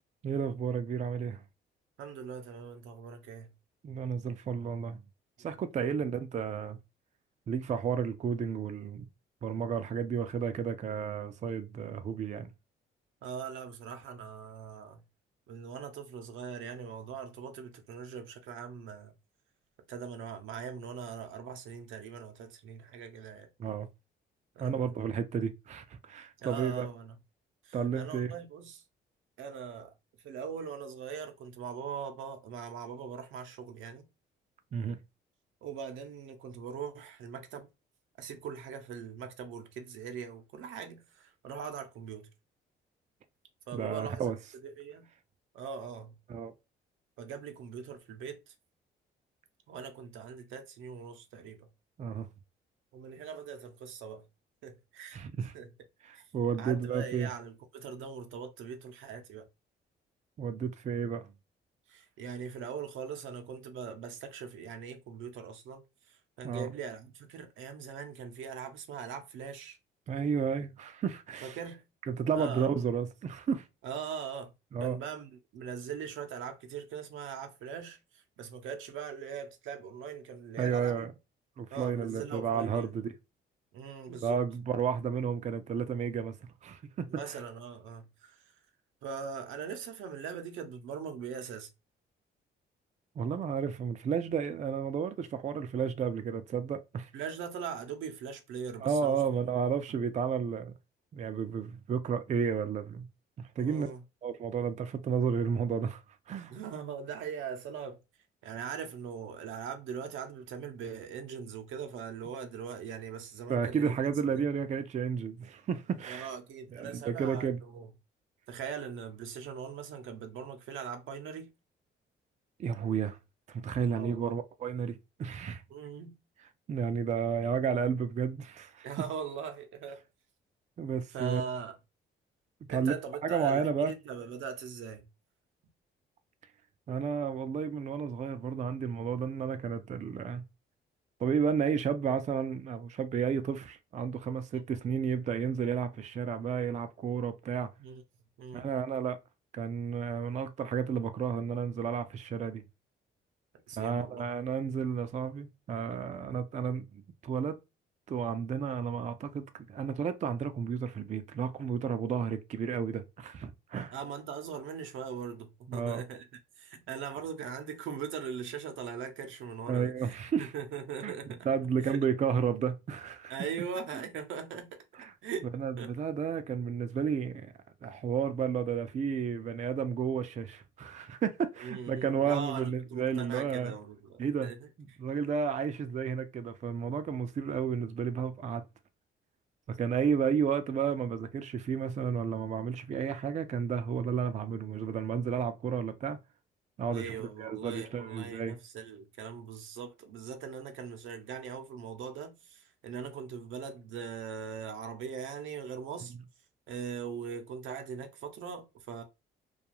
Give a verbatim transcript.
ايه الاخبار يا كبير؟ عامل ايه؟ الحمد لله تمام. انت اخبارك ايه؟ انا زي الفل والله. صح، كنت قايل لي ان انت ليك في حوار الكودينج والبرمجه والحاجات دي، واخدها كده كسايد هوبي يعني. اه لا بصراحة انا من وانا طفل صغير، يعني موضوع ارتباطي بالتكنولوجيا بشكل عام ابتدى من وا- معايا من وانا اربع سنين تقريبا او ثلاث سنين حاجة كده يعني. اه، انا برضه في اه الحته دي. اه طب ايه اه بقى؟ وانا انا اتعلمت والله ايه؟ بص، انا في الاول وانا صغير كنت مع بابا مع مع بابا بروح مع الشغل يعني. مهم. وبعدين كنت بروح المكتب، اسيب كل حاجة في المكتب والكيدز اريا وكل حاجة، اروح اقعد على الكمبيوتر. فبابا ده لاحظ الحتة هوس. دي فيا. اه اه اه. فجاب لي كمبيوتر في البيت وانا كنت عندي ثلاث سنين ونص تقريبا. اه. ومن هنا بدأت القصة بقى. ووديت قعدت بقى بقى ايه فين؟ على الكمبيوتر ده وارتبطت بيه طول حياتي بقى. وديت في ايه بقى؟ يعني في الاول خالص انا كنت ب- بستكشف يعني ايه كمبيوتر اصلا. كان جايب اه، لي العاب، فاكر ايام زمان كان في العاب اسمها العاب فلاش؟ ايوه ايوه. فاكر. كنت بتلعب على اه البراوزر اصلا. اه اه, آه. كان اه. بقى منزل لي شوية العاب كتير كده اسمها العاب فلاش، بس ما كانتش بقى اللي هي بتتلعب اونلاين، كان اللي هي ايوه الالعاب. ايوه. اه الاوفلاين اللي منزلها بتبقى على اوفلاين الهارد يعني. دي. امم ده بالظبط. اكبر واحده منهم كانت ثلاثة ميجا مثلا. مثلا اه اه فانا نفسي افهم اللعبه دي كانت بتبرمج بايه اساسا. والله ما عارف من الفلاش ده، انا ما دورتش في حوار الفلاش ده قبل كده، تصدق؟ فلاش ده طلع ادوبي فلاش بلاير، بس انا مش اه اه، ما انا ما فاهم. اعرفش بيتعمل يعني بي- بي- بيقرا ايه ولا بي- محتاجين ندور مم. في الموضوع ده. انت لفت نظري للموضوع ده. ده حقيقه. أصل انا يعني عارف انه الالعاب دلوقتي عاد بتعمل بانجنز وكده، فاللي هو دلوقتي يعني، بس زمان كان فاكيد ليهم الحاجات قصه القديمه دي تانية. ما كانتش انجز. اه اكيد. انا يعني ده كده سامع كده. انه تخيل ان بلاي ستيشن واحد مثلا كانت بتبرمج فيه الالعاب باينري. يا ابويا، انت متخيل اه يعني ايه والله. باينري؟ مم. يعني ده يا وجع القلب بجد. اه والله. ف بس انت اتعلمت طب انت حاجه معينه احكي لي بقى. انت بدأت ازاي. انا والله من وانا صغير برضه عندي الموضوع ده، ان انا كانت طبيعي بقى ان اي شاب مثلا او شاب إيه، اي طفل عنده خمس ست سنين يبدا ينزل يلعب في الشارع بقى، يلعب كوره بتاع. مم. مم. انا انا لا، كان من اكتر الحاجات اللي بكرهها ان انا انزل العب في الشارع دي. سيم والله. انا انا انزل يا صاحبي، آه، انا انا اتولدت وعندنا، انا ما اعتقد انا اتولدت وعندنا كمبيوتر في البيت، اللي هو الكمبيوتر ابو ظهر الكبير قوي ده. اه ما انت اصغر مني شويه برضو. اه. انا برضو كان عندي الكمبيوتر اللي الشاشه طالع لها كرش من ورا ده. ايوه. بتاع اللي كان بيكهرب ده. ايوه ايوه. فانا البتاع ده كان بالنسبه لي حوار بقى، اللي هو ده, ده فيه بني ادم جوه الشاشه. ده كان أمم، وهم اه انا كنت بالنسبه لي، اللي مقتنع كده هو برضو. ايه ده؟ الراجل ده عايش ازاي هناك كده؟ فالموضوع كان مثير قوي بالنسبه لي بقى، وقعدت. فكان اي باي وقت بقى ما بذاكرش فيه مثلا، ولا ما بعملش فيه اي حاجه، كان ده هو ده اللي انا بعمله، مش بدل ما انزل العب كوره ولا بتاع، اقعد اشوف ايوه الجهاز ده والله بيشتغل والله ازاي. نفس الكلام بالظبط، بالذات ان انا كان مشجعني قوي في الموضوع ده، ان انا كنت في بلد آه، عربيه يعني غير مصر. آه، وكنت قاعد هناك فتره،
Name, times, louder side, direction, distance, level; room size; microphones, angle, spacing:
voice 1, 0.2-1.4 3.8-5.0 5.4-6.8 7.5-9.1 9.4-12.5 23.6-23.9 24.6-26.9 27.7-28.3 34.7-35.0 43.7-44.4 46.3-46.5 52.0-52.3 55.1-55.5 56.0-57.3 60.4-61.3 66.4-66.7 70.1-71.6 72.1-73.7 74.7-75.0 80.6-81.1 81.6-83.1 84.2-86.4 86.6-87.4 93.2-97.1 98.8-100.7 101.1-103.1 103.4-103.9 104.2-106.0 106.3-106.5 113.5-116.3 116.7-117.6 122.6-123.2 123.5-125.6 126.7-128.9 130.8-131.4 132.7-132.9 133.2-133.9 136.9-140.4 141.2-147.7 148.5-149.2 149.5-152.6 153.8-157.6 158.1-163.9 165.7-166.0 169.7-170.5 171.0-171.1 171.4-173.3 175.0-175.1 175.5-177.5 177.8-183.7 184.2-184.5 184.8-188.6 189.7-196.2 196.8-197.1 197.4-198.6, right 7 dB, 35° right, 0.4 m, -32 dB
voice 2, 2.0-3.5 13.2-15.0 15.5-19.1 19.9-23.5 24.6-24.9 26.4-27.1 27.6-28.8 29.4-29.9 30.2-34.1 35.6-37.7 38.2-42.3 43.7-44.3 44.6-45.1 45.5-46.1 47.2-48.5 49.7-51.7 52.9-54.2 54.6-55.2 55.5-55.7 56.1-56.2 56.6-59.4 61.9-65.8 66.1-69.8 71.4-71.8 72.3-72.8 73.8-74.5 74.8-81.1 81.7-82.9 83.7-84.4 87.1-88.1 89.0-91.7 97.1-99.2 103.6-104.0 106.5-108.0 108.4-114.0 114.4-114.5 116.1-117.9 118.5-121.5 123.9-124.4 125.7-126.2 128.8-130.0 131.1-131.8 132.7-135.1 147.8-148.0 148.4-148.7 153.7-154.2 163.9-166.2 166.6-171.5 171.8-172.0 173.3-174.8 175.2-175.5 175.8-175.9 181.6-184.7 196.9-206.1 206.7-209.0, right 7 dB, 80° right, 0.6 m, -41 dB
2.4 x 2.3 x 2.9 m
cardioid pair, 90°, 20 cm